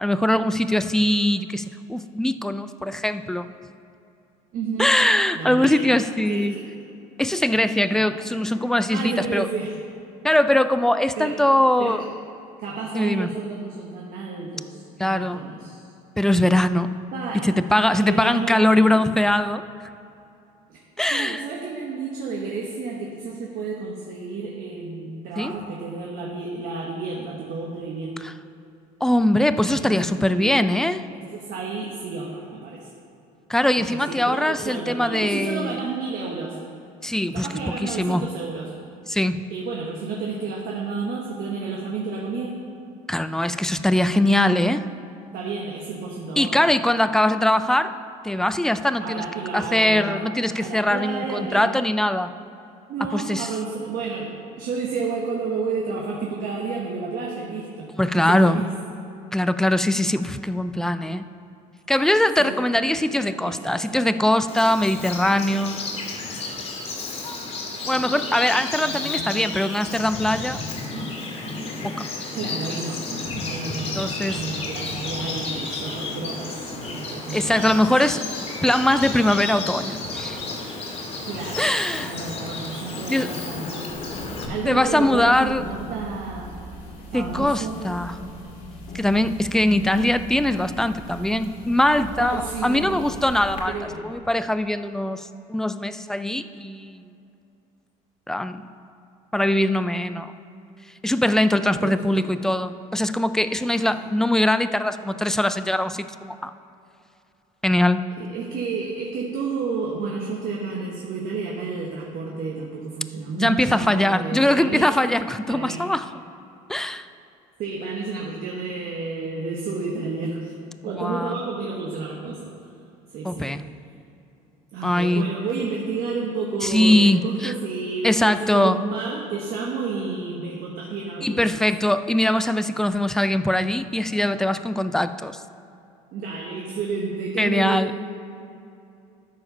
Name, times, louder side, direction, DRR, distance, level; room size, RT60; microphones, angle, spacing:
voice 1, 0.0-3.5 4.8-6.5 7.2-9.5 10.2-12.0 12.9-13.3 15.0-15.5 16.2-16.9 17.4-19.6 21.0-21.5 25.4-25.5 28.2-28.3 29.0-31.0 33.5-35.8 37.0-37.5 37.8-38.2 39.1-39.4 43.1-44.8 46.4-48.0 48.2-49.2 49.5-52.3 53.1-53.5 58.0-58.6 59.3-61.3 61.9-65.8 67.9-70.6 71.8-72.1 74.0-74.4 77.3-78.2 78.6-80.4 81.6-82.1 83.1-83.3 84.7-85.6 87.1-88.2 88.9-93.7 94.0-97.0 98.3-98.6 99.3-100.3 101.0-106.5 107.6-108.0 113.4-116.1 116.7-117.1 121.0-121.4 123.2-123.6 124.8-125.3 126.6-127.5 128.0-128.8 131.2-135.4 137.4-137.9, left 1 dB, 5° left, 12 dB, 0.3 m, -21 dB
voice 2, 4.5-4.9 5.3-5.9 6.3-6.7 8.0-8.2 8.9-9.8 11.2-11.4 11.8-12.1 12.6-15.8 17.1-17.5 17.9-18.8 20.7-20.8 21.1-28.2 29.7-30.0 30.4-30.6 31.1-32.9 33.8-36.6 37.3-38.7 39.5-42.7 45.3-46.6 49.0-51.7 52.9-58.7 62.4-64.1 67.8-70.0 72.3-73.1 73.4-77.9 81.2-81.7 81.9-84.1 84.5-86.6 87.1-87.9 92.2-93.1 93.7-94.0 101.6-102.3 103.7-104.0 108.2-114.9 115.5-115.8 117.6-120.5 120.8-122.5 123.1-123.5 124.7-131.6 136.1-138.0, right 4 dB, 60° right, -2 dB, 1.2 m, -31 dB
Bird vocalization bird call bird song, 64.5-84.4, left 3 dB, 45° left, 2.5 m, -32 dB
sound 1, 83.9-93.6, equal, 60° left, 2.1 m, -38 dB
13.0 x 4.8 x 5.4 m, 2.6 s
supercardioid pair, 95°, 17 cm